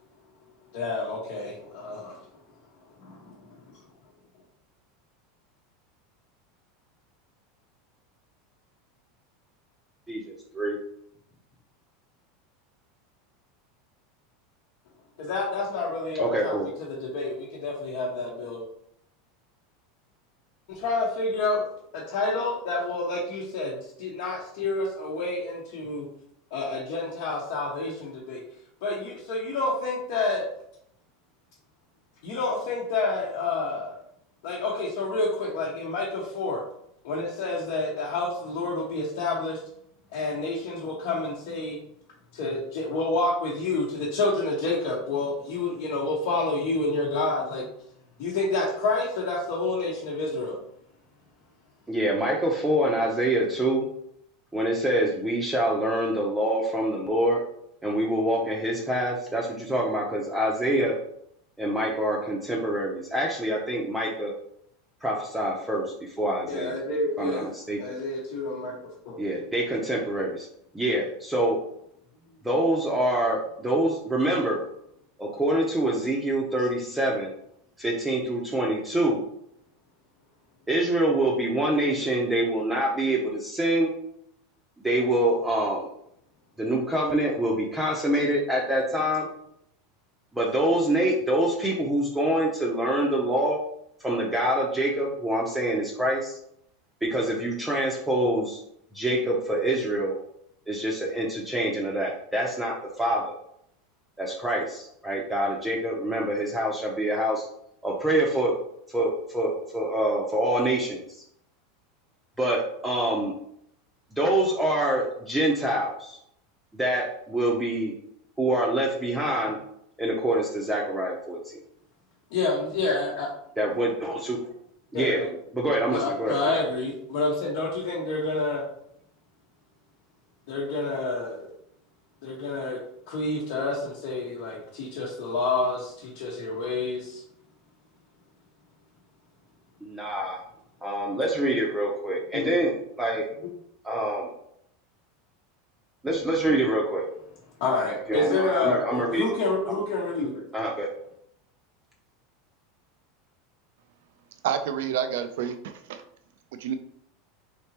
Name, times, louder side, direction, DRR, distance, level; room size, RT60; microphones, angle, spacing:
voice 1, 0.7-2.3 3.0-3.6 15.2-18.7 20.7-21.6 21.9-26.1 26.5-28.4 28.8-30.4 32.2-34.0 34.4-36.6 37.0-39.6 40.1-41.8 42.3-47.6 48.2-50.6 66.5-67.5 67.8-68.8 69.0-69.2 88.1-88.2 122.3-123.3 124.9-125.3 125.9-128.6 130.5-131.5 132.2-132.8 133.1-137.2 142.3-142.6 147.6-150.4, left 3 dB, 65° left, -4 dB, 1.0 m, -28 dB
voice 2, 10.1-10.8 16.2-16.7 51.9-53.9 54.5-57.4 57.8-60.9 61.6-64.3 65.0-66.8 67.2-67.8 69.2-70.5 70.7-71.6 72.4-74.6 75.2-77.3 77.8-79.2 80.7-83.9 84.8-85.9 86.6-89.3 90.3-93.6 94.0-96.4 97.0-98.6 98.9-100.1 100.7-103.3 104.2-107.5 107.8-108.6 108.9-111.0 112.4-113.3 114.2-116.2 116.7-117.9 118.4-119.6 120.0-121.6 123.6-124.4 124.9-125.2 125.5-126.6 139.8-140.4 140.8-143.3 143.8-144.3 146.0-147.1 148.1-149.4 150.5-150.9, right 1 dB, 5° right, -2 dB, 0.6 m, -26 dB
voice 3, 154.4-156.0 156.5-156.7, right 9 dB, 80° right, 9 dB, 0.4 m, -29 dB
4.0 x 3.4 x 2.8 m, 0.71 s
supercardioid pair, 150°, 0 cm